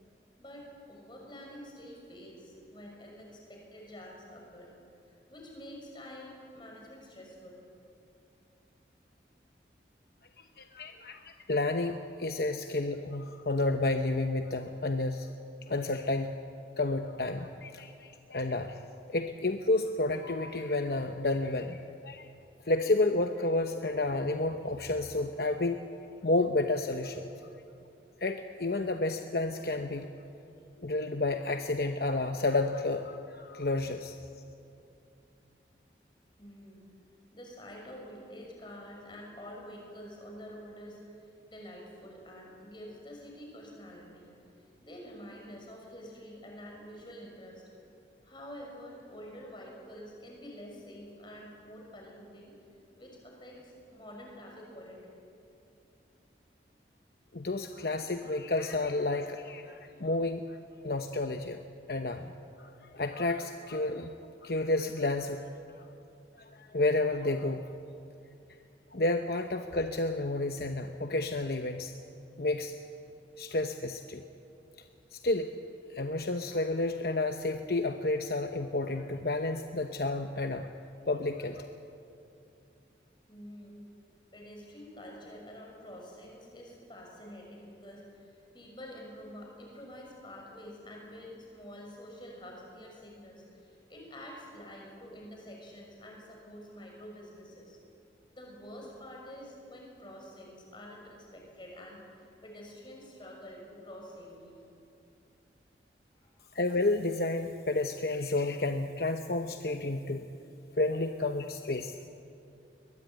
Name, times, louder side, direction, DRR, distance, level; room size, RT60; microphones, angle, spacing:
voice 1, 0.4-4.7 5.1-7.6 36.4-36.9 37.3-41.2 41.5-47.6 48.2-52.5 52.9-55.1 83.3-83.8 84.3-97.8 98.3-104.6 106.1-106.3, equal, 25° left, -1 dB, 6.2 m, -48 dB
voice 2, 10.6-15.3 15.7-16.4 16.8-18.8 19.1-22.3 22.6-25.8 26.2-27.3 28.2-30.1 30.8-34.1 57.3-60.4 60.8-61.6 61.9-62.3 62.6-64.1 64.4-65.4 65.8-65.9 66.4-67.7 68.9-71.9 72.4-72.7 73.4-74.2 75.1-75.5 75.9-80.7 81.1-81.6 106.5-110.3 110.8-112.0, left 2 dB, 60° left, 6 dB, 0.9 m, -31 dB
23.0 x 20.5 x 9.2 m, 2.6 s
head